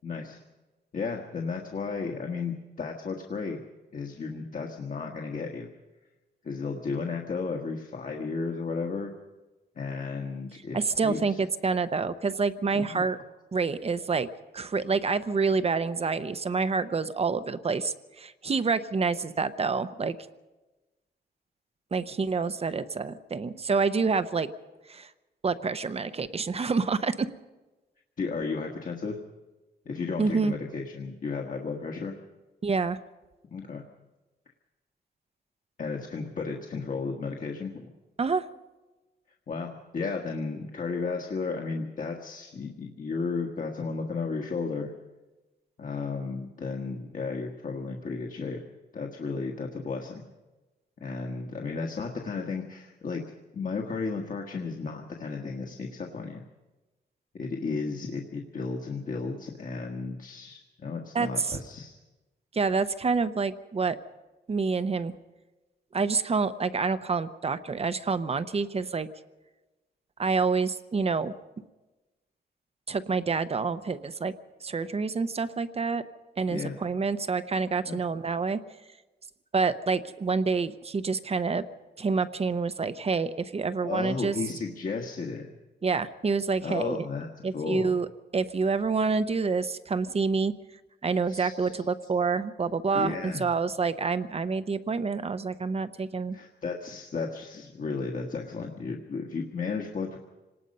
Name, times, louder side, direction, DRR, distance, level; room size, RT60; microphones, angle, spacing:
voice 1, 0.0-0.4 0.9-3.6 3.9-5.7 6.4-9.1 9.7-11.4 12.9-13.0 28.2-29.2 29.8-32.1 33.5-33.8 35.8-37.9 39.5-44.9 45.8-48.6 48.9-50.2 51.0-56.4 57.3-62.0 76.5-76.8 77.9-78.0 83.8-85.5 86.6-87.3 87.5-87.9 91.3-91.8 92.9-93.5 96.3-100.2, left 4 dB, 50° left, 1 dB, 1.6 m, -34 dB
voice 2, 10.7-13.2 13.5-14.3 14.5-20.2 21.9-24.5 24.9-25.1 25.4-27.3 30.2-30.5 32.6-33.0 38.2-38.4 61.1-61.6 62.5-64.0 64.5-65.1 65.9-69.1 70.2-71.3 72.9-74.3 74.6-76.0 76.4-78.6 79.5-81.6 82.0-84.4 85.8-87.0 87.4-88.1 88.3-90.5 91.0-96.4, right 4 dB, 35° right, 12 dB, 0.8 m, -27 dB
26.5 x 19.0 x 5.5 m, 1.1 s
wide cardioid pair, 140°, 18 cm